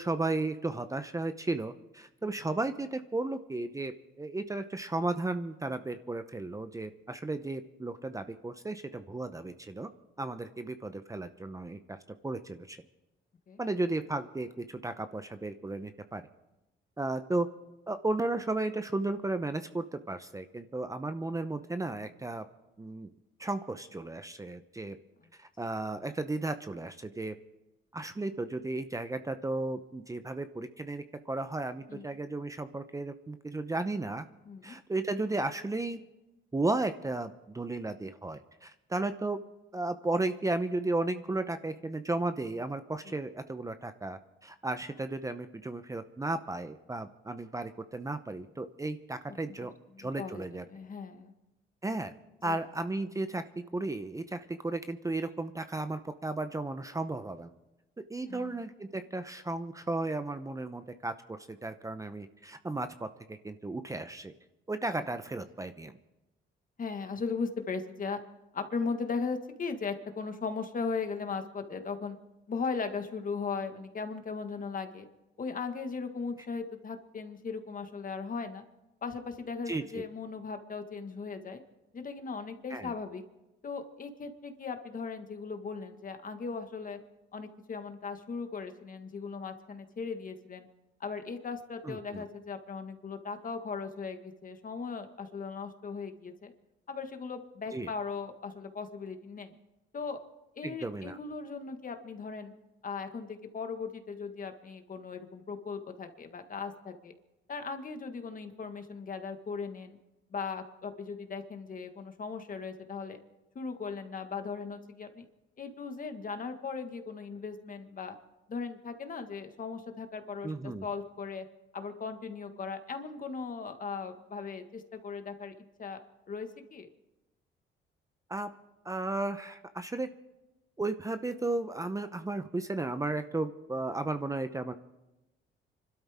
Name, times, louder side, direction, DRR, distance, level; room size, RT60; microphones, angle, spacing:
voice 1, 0.0-9.9 10.2-12.0 12.2-12.8 13.6-16.2 17.0-17.5 17.9-22.4 22.8-23.1 23.4-25.0 25.4-27.3 27.9-34.2 34.6-36.0 36.5-39.4 39.7-49.7 50.0-50.6 51.8-52.1 52.4-53.4 53.7-57.5 58.1-64.3 64.7-65.9 79.7-80.0 82.7-82.9 91.8-92.2 97.7-97.9 100.6-101.2 120.4-120.8 128.3-128.5 128.8-130.1 130.8-134.7, right 2 dB, 15° right, 9 dB, 0.8 m, -34 dB
voice 2, 34.4-34.8 43.0-43.1 49.3-49.7 49.9-50.4 50.7-51.3 52.4-52.6 58.3-58.5 66.8-68.2 68.5-72.2 72.5-75.1 75.4-78.6 79.0-81.6 81.9-83.2 83.6-87.0 87.3-90.7 91.0-96.5 96.9-99.5 99.9-100.2 100.6-102.5 102.8-107.1 107.5-110.0 110.3-113.2 113.5-115.2 115.6-118.1 118.5-121.4 121.7-125.5 125.8-126.0 126.3-126.9, left 5 dB, 45° left, 7 dB, 1.6 m, -38 dB
26.0 x 12.5 x 3.6 m, 0.99 s
cardioid pair, 90°, 20 cm